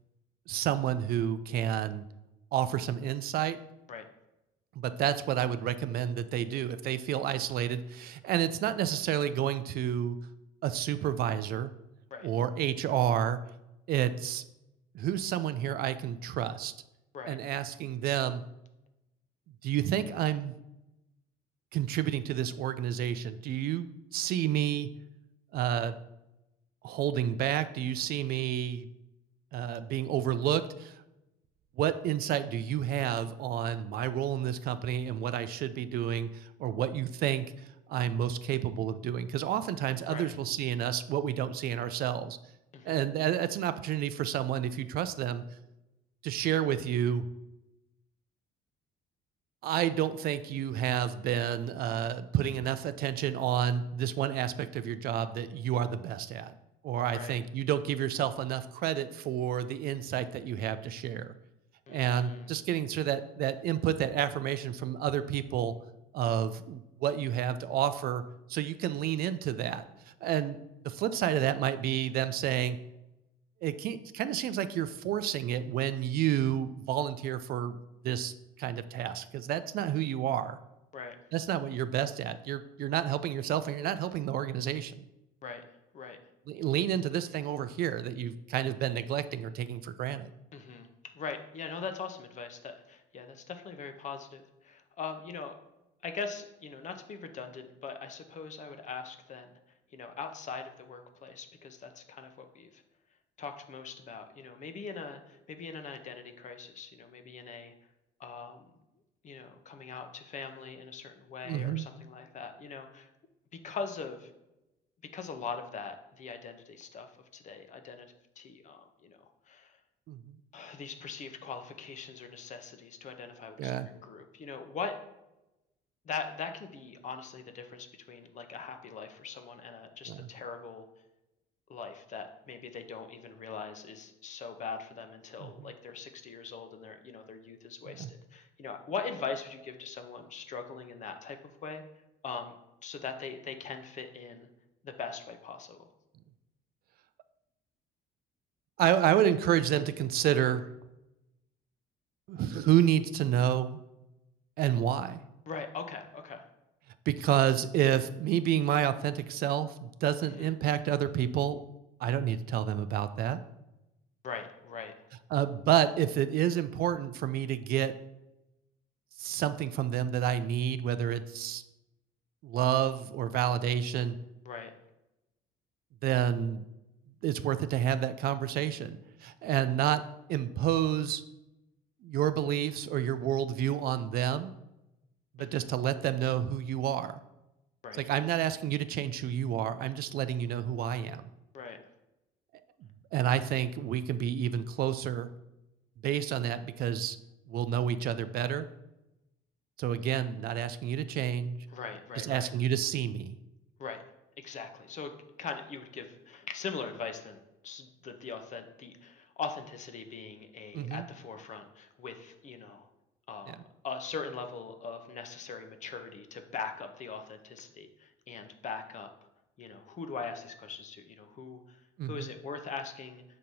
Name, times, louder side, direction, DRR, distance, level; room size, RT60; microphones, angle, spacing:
voice 1, 0.5-2.0 2.5-3.6 4.8-10.2 10.6-11.7 12.2-13.4 13.9-14.4 14.9-16.7 17.3-18.4 19.6-20.5 21.7-24.9 25.5-26.0 26.8-28.9 29.5-31.0 31.8-37.5 37.9-42.4 42.8-45.4 46.2-47.2 49.6-56.5 56.8-61.3 61.9-65.7 66.1-68.2 68.5-69.8 70.2-70.6 70.8-72.8 73.6-78.3 78.6-80.6 81.3-85.0 86.5-90.3 111.5-111.9 120.1-120.4 123.6-123.9 130.1-130.3 135.4-135.7 137.9-138.1 148.8-150.7 152.3-153.8 154.6-155.2 157.1-161.6 162.0-163.4 165.3-167.9 169.2-171.6 172.4-174.2 176.0-176.6 177.2-180.0 180.3-181.2 182.0-184.5 185.4-187.2 188.0-191.3 193.1-195.3 196.0-197.2 197.5-198.7 199.8-201.6 202.2-203.4 210.7-211.1 213.5-213.6 222.0-222.3, right 10 dB, 65° right, 13 dB, 0.4 m, -30 dB
voice 2, 42.7-43.0 57.1-57.4 61.9-62.5 80.9-81.2 85.4-85.6 85.9-86.2 90.5-90.9 91.1-95.5 96.0-99.5 99.9-102.8 103.4-107.7 108.2-108.6 109.2-113.1 113.5-114.3 115.1-118.1 118.4-119.2 119.5-119.8 120.5-125.0 126.0-130.9 131.7-141.8 142.2-142.5 142.8-144.5 144.8-145.9 155.5-156.4 160.2-160.5 164.2-165.1 174.4-174.7 185.4-185.7 187.8-188.0 191.5-191.8 201.7-202.5 203.8-204.0 204.4-212.9 213.3-219.1 219.6-223.2, left 5 dB, 45° left, 7 dB, 0.8 m, -41 dB
6.3 x 2.9 x 5.3 m, 0.92 s
cardioid pair, 110°, 17 cm